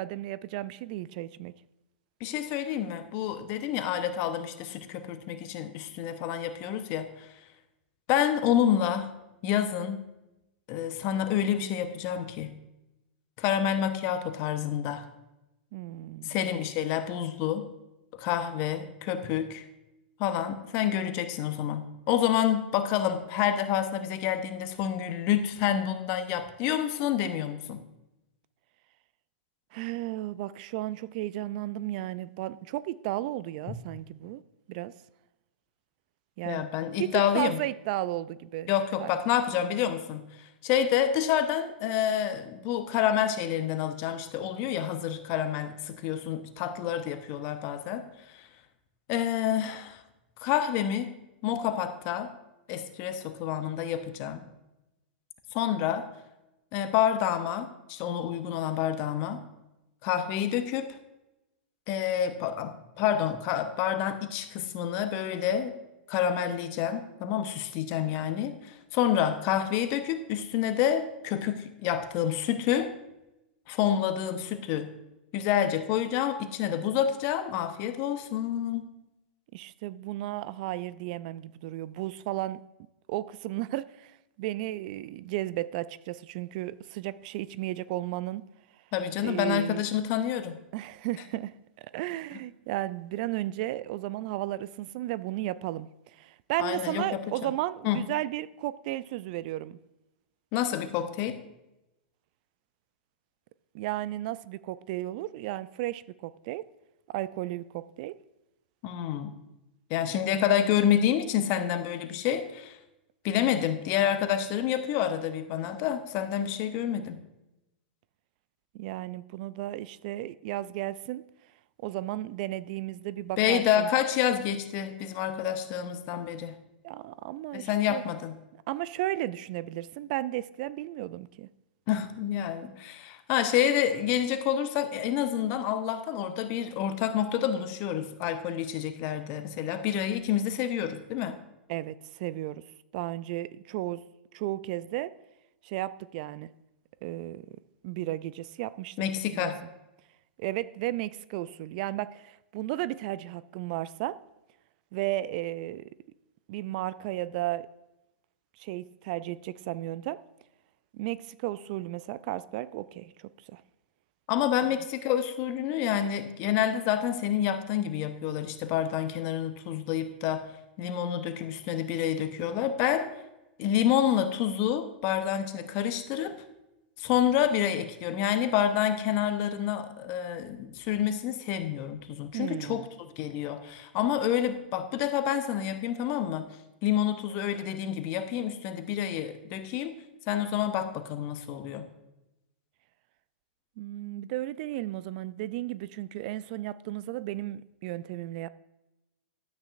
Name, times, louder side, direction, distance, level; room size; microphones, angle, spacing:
voice 1, 0.0-1.5 15.7-16.4 29.7-34.4 34.7-34.9 36.4-36.7 37.0-38.7 39.0-39.1 79.5-82.6 83.1-88.5 89.2-89.8 90.7-99.8 103.7-106.6 107.1-108.2 118.7-121.2 121.8-123.9 126.8-128.0 128.7-131.5 141.7-142.6 142.9-144.0 144.3-145.1 145.6-146.5 147.0-147.4 147.8-149.0 149.3-149.7 150.4-154.2 154.9-155.9 156.5-157.7 158.6-160.2 160.9-163.6 182.3-182.9 193.8-198.5, right 15 dB, 55° right, 0.4 m, -34 dB
voice 2, 2.2-7.3 8.1-9.1 9.4-10.1 10.7-12.5 13.4-15.1 16.2-17.7 18.1-19.7 20.2-27.8 36.4-37.6 38.7-40.3 40.6-48.5 49.1-50.0 50.4-51.1 51.4-52.3 52.7-54.5 55.5-56.1 56.7-59.4 60.0-61.0 61.9-65.7 66.1-72.9 73.7-74.9 75.3-78.9 88.9-90.6 96.6-97.2 97.8-98.0 100.5-101.4 108.8-109.3 109.9-112.8 113.2-117.2 123.4-126.6 127.5-128.3 131.9-141.4 149.0-149.6 164.3-170.5 170.8-173.1 173.6-176.4 177.0-182.9 183.2-186.5 186.8-189.9 190.3-191.9, left 10 dB, 45° left, 0.9 m, -28 dB
12.5 x 8.7 x 2.5 m
hypercardioid pair, 105°, 6 cm